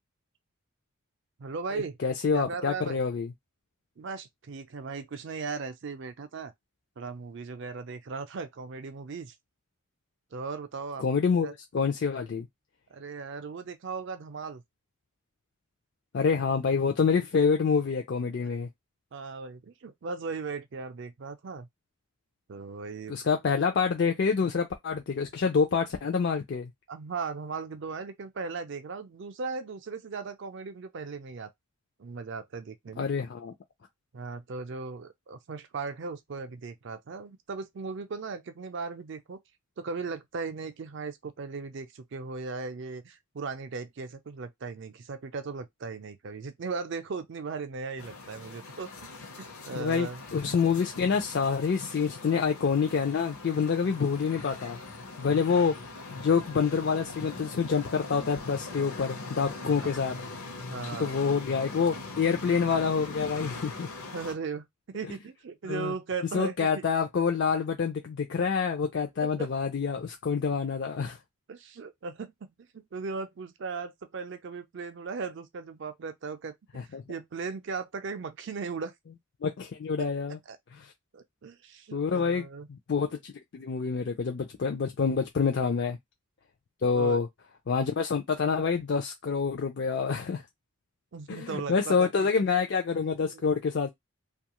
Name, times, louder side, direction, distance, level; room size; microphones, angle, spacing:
voice 1, 1.4-2.0 2.3-3.0 4.0-6.5 7.0-9.3 10.3-11.0 11.4-11.5 12.9-14.6 19.1-21.7 22.5-23.2 26.9-31.5 32.0-33.1 34.1-39.4 39.8-48.9 49.4-50.2 59.8-59.9 60.7-61.2 64.1-66.8 69.2-69.5 71.5-72.5 72.7-78.9 80.0-80.1 80.5-80.6 81.1-82.7 86.9-87.2 91.1-92.3 93.3-93.5, right 4 dB, 55° right, 0.4 m, -37 dB
voice 2, 2.0-3.3 11.0-12.5 16.1-18.7 23.1-26.7 33.0-33.5 49.7-54.8 55.2-55.7 56.2-60.2 61.0-63.9 65.1-65.2 65.6-65.9 66.3-71.2 76.7-77.0 79.4-80.4 80.8-80.9 81.9-86.0 86.8-87.3 87.7-90.4 91.3-93.9, left 5 dB, 50° left, 0.4 m, -27 dB
sound 1, 48.0-64.3, left 3 dB, 75° left, 0.7 m, -41 dB
2.7 x 2.3 x 2.9 m
head